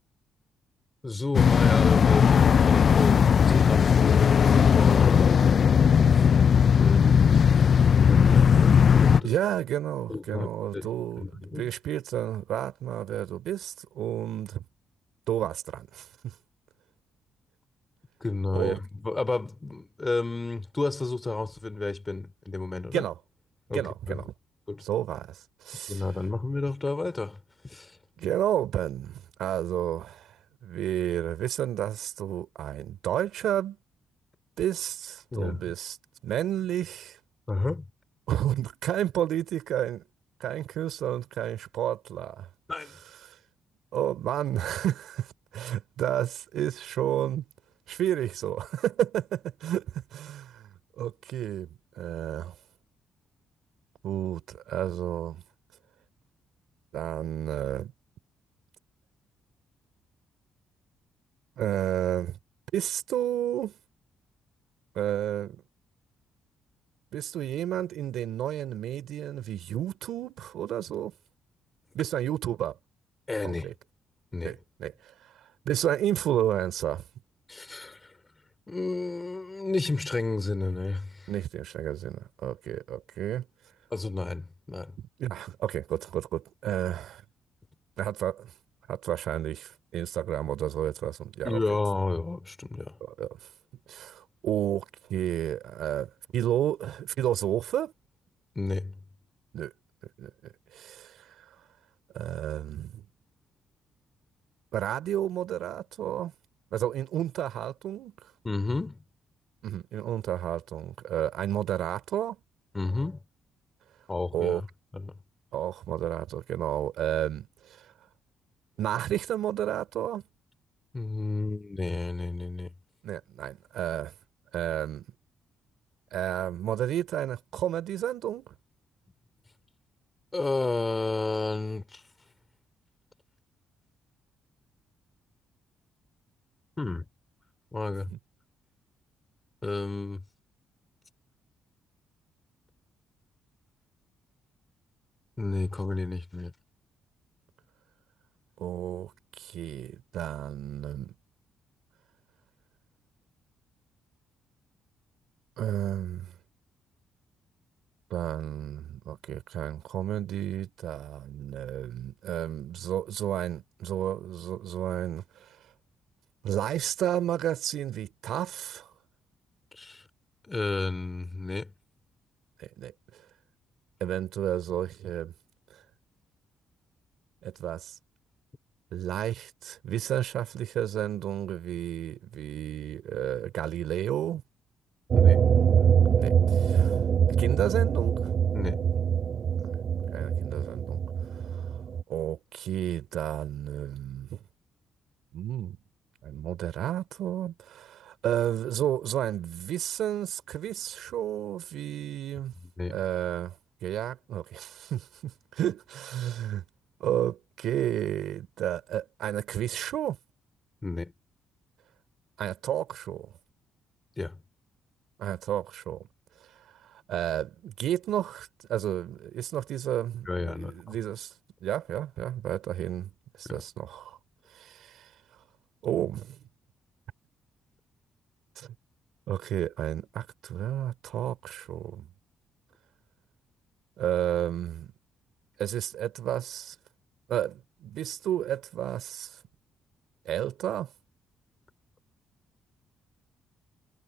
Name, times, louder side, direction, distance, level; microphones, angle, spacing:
voice 1, 1.0-5.5 6.0-6.4 6.8-7.5 8.1-9.3 10.1-10.5 10.7-10.9 11.2-11.7 18.2-23.1 23.7-24.2 24.7-24.8 25.9-28.0 35.3-35.6 37.5-37.9 42.7-43.0 73.3-73.7 74.3-74.6 77.5-78.1 78.7-81.3 83.9-85.0 91.4-93.0 98.5-99.0 108.4-109.0 112.7-113.2 114.1-114.7 114.9-115.1 120.9-122.7 130.3-132.0 136.8-137.0 137.7-138.1 139.6-140.2 145.4-146.5 169.7-170.0 170.5-171.7 185.1-185.4 188.5-188.8 202.8-203.0 210.8-211.1 214.2-214.4 220.3-220.9 223.4-223.5, left 3 dB, 20° left, 4.6 m, -31 dB
sound 1, 1.3-9.2, left 7 dB, 50° left, 0.4 m, -18 dB
voice 2, 9.2-14.6 15.3-16.4 18.5-18.8 22.9-23.2 23.7-24.2 24.8-26.0 28.2-33.8 34.6-36.0 36.2-37.2 38.3-40.0 40.4-42.5 43.2-43.4 43.9-47.4 47.9-50.7 51.0-52.6 54.0-55.4 56.9-57.9 61.6-62.4 62.7-63.8 65.0-65.6 67.1-71.1 71.9-72.8 73.4-73.7 74.4-77.0 81.3-83.5 85.2-87.2 88.0-88.5 88.9-91.6 93.2-93.5 93.9-94.8 95.1-97.9 99.5-99.7 100.2-101.4 102.1-103.0 104.7-106.3 106.7-108.1 109.6-112.4 114.3-114.6 115.5-117.9 118.8-120.2 123.0-124.1 124.5-125.0 126.1-128.5 138.1-138.2 148.6-149.1 149.4-151.1 155.6-156.3 158.1-165.6 166.4-168.9 172.6-172.9 174.0-175.3 175.7-175.8 177.4-178.0 178.9-184.4 186.2-187.0 187.4-188.3 189.6-189.7 190.1-191.0 191.3-191.6 192.1-194.4 195.3-195.8 196.2-202.5 202.9-203.6 203.8-206.6 207.0-210.2 212.4-213.3 215.2-216.1 216.4-216.5 216.9-221.3 221.6-223.1 223.4-224.2 224.5-225.1 225.8-226.4 228.6-228.7 229.3-232.1 234.0-234.9 235.6-236.8 237.3-239.4 240.3-240.9, right 11 dB, 75° right, 3.6 m, -31 dB
sound 2, 185.1-192.0, right 8 dB, 50° right, 0.4 m, -24 dB
cardioid pair, 90°, 0 cm